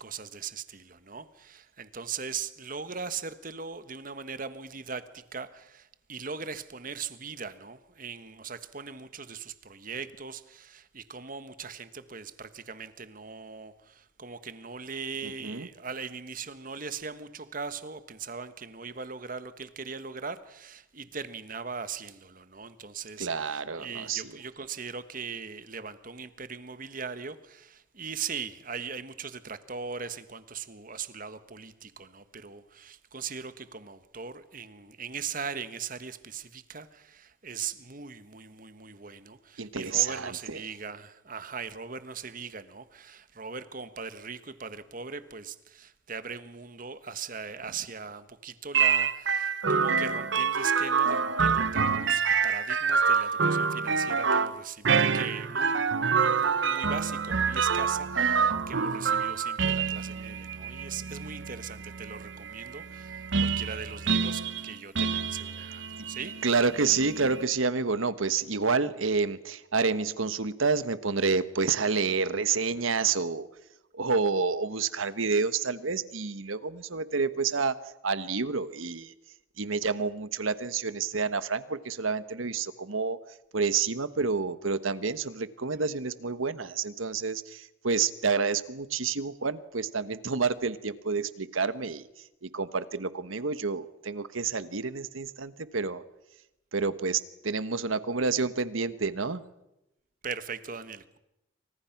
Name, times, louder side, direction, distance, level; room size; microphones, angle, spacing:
voice 1, 0.0-66.4 100.2-101.2, right 5 dB, 45° right, 1.3 m, -40 dB
voice 2, 15.2-15.7 23.2-24.4 39.6-40.6 66.4-73.5 73.9-77.8 78.0-79.1 79.6-83.2 83.5-96.0 96.7-99.4, right 4 dB, 90° right, 1.3 m, -29 dB
sound 1, 48.7-67.4, right 5 dB, 65° right, 0.9 m, -27 dB
28.5 x 25.5 x 6.0 m
head